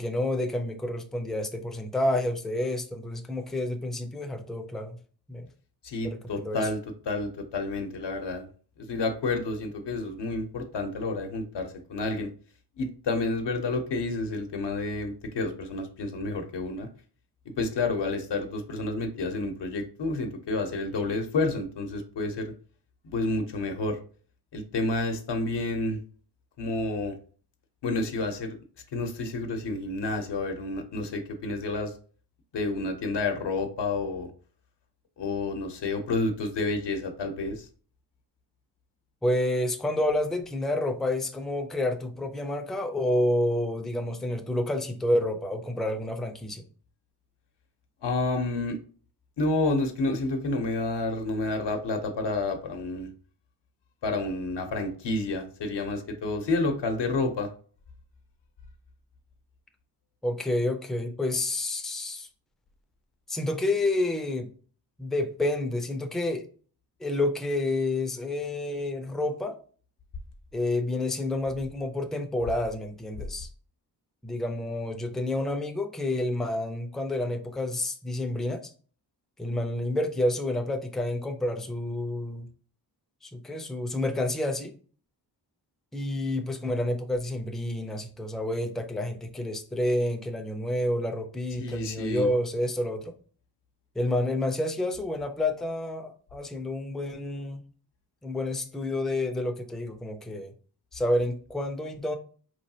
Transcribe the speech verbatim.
que no, de que a mí me correspondía este porcentaje, a usted esto. Entonces, como que desde el principio dejar todo claro. Me, me Sí, recomiendo eso. total, total, totalmente, la verdad. Estoy de acuerdo, siento que eso es muy importante a la hora de juntarse con alguien. Y también es verdad lo que dices, el tema de, de que dos personas piensan mejor que una. Y pues claro, al estar dos personas metidas en un proyecto, siento que va a ser el doble de esfuerzo, entonces puede ser pues mucho mejor. El tema es también como, bueno, si va a ser, es que no estoy seguro si un gimnasio, a ver, una- no sé qué opinas de las, de una tienda de ropa o o no sé, o productos de belleza tal vez. Pues cuando hablas de tienda de ropa, ¿es como crear tu propia marca o, digamos, tener tu localcito de ropa o comprar alguna franquicia? Am, no, no es que no, siento que no me va a dar, no me va a dar la plata para, para un, para una franquicia, sería más que todo, sí, el local de ropa. Ok, ok, pues siento que depende, siento que en lo que es eh, ropa eh, viene siendo más bien como por temporadas, ¿me entiendes? Digamos, yo tenía un amigo que el man, cuando eran épocas dicembrinas, el man invertía su buena plática en comprar su, su, ¿qué? Su, su mercancía así. Y pues como eran épocas dicembrinas y toda esa vuelta, que la gente que el estreno, que el año nuevo, la ropita, Sí, el niño sí, Dios, esto, lo otro. El man, el man se hacía su buena plata haciendo un buen, un buen estudio de, de lo que te digo, como que saber en cuándo y dónde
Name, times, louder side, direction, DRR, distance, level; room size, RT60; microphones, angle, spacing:
voice 1, 0.0-5.0 5.3-5.5 6.0-6.7 39.2-46.6 60.2-62.3 63.3-64.5 65.0-66.4 67.0-69.6 70.5-73.5 74.2-78.7 79.4-82.5 83.2-84.7 85.9-93.1 94.0-97.6 98.2-100.5 100.9-102.2, left 1 dB, ahead, 5 dB, 0.3 m, -29 dB
voice 2, 5.8-6.8 7.1-8.5 8.9-12.3 12.8-16.9 17.6-22.5 23.0-24.0 24.5-26.0 26.6-27.2 27.8-28.6 28.9-31.9 32.5-34.3 35.2-37.7 48.0-48.8 49.4-53.1 54.0-57.5 91.6-92.3, left 2 dB, 85° left, 4 dB, 0.7 m, -29 dB
4.6 x 3.1 x 2.7 m, 0.42 s
wide cardioid pair, 175°, 41 cm